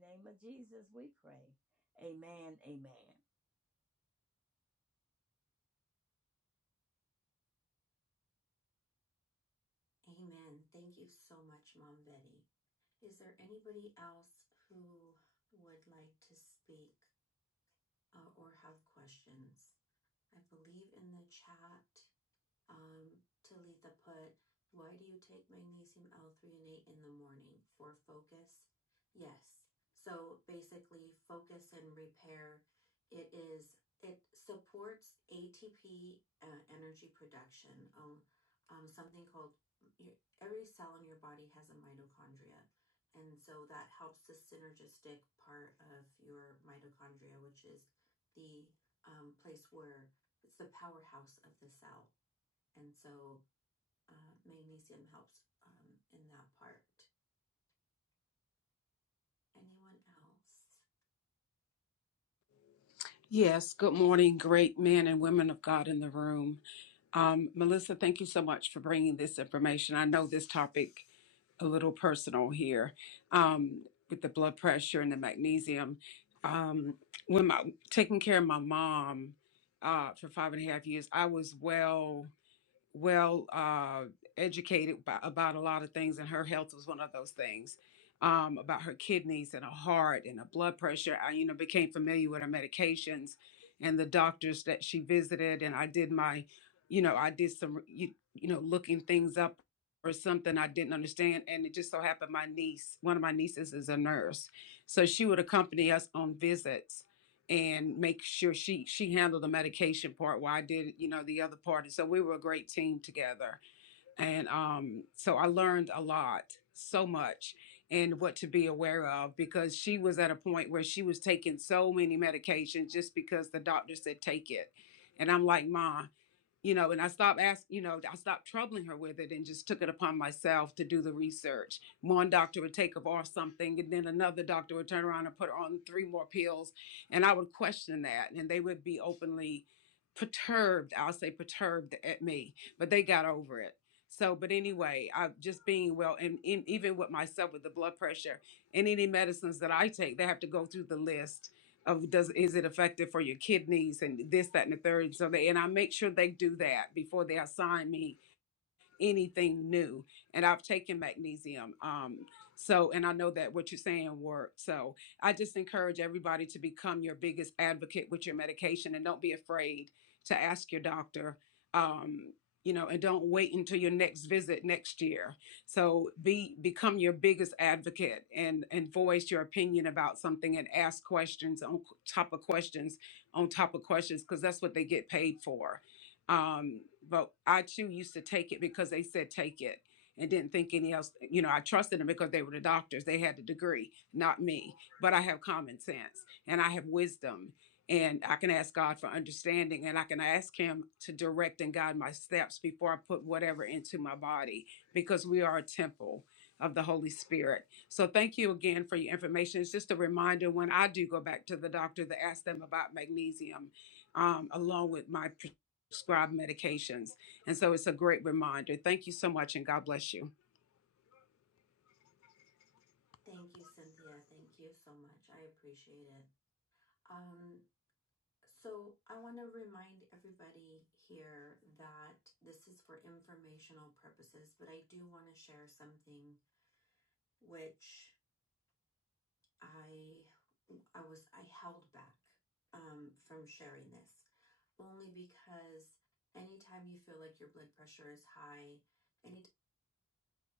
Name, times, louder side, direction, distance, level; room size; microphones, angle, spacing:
voice 1, 0.0-1.5 1.9-3.1, right 1 dB, 5° right, 0.6 m, -54 dB
voice 2, 10.0-12.4 13.0-17.1 18.1-19.6 20.3-22.1 22.7-24.4 24.7-28.6 29.1-29.5 30.0-39.6 39.8-42.7 43.1-48.1 48.3-48.7 49.0-50.1 50.4-52.1 52.7-53.4 54.1-57.1 59.5-60.8 223.3-226.3 226.7-227.7 228.4-236.9 237.4-238.2 239.6-242.4 242.7-245.9 246.3-248.8 249.2-249.5, left 1 dB, 15° left, 1.8 m, -57 dB
voice 3, 63.0-70.9 71.6-73.8 74.1-79.3 79.8-82.3 82.9-87.7 88.2-93.3 93.8-96.6 96.9-98.1 98.4-99.5 100.0-106.8 107.5-113.6 114.2-116.4 116.8-124.7 125.2-126.1 126.6-139.6 140.2-143.7 144.2-148.4 148.7-151.3 151.9-158.1 159.0-169.8 170.3-171.3 171.7-172.3 172.7-181.8 182.1-189.8 190.2-193.9 194.1-197.5 197.9-206.2 206.6-215.5 215.9-220.3, left 9 dB, 75° left, 0.3 m, -33 dB
7.8 x 2.7 x 2.5 m
head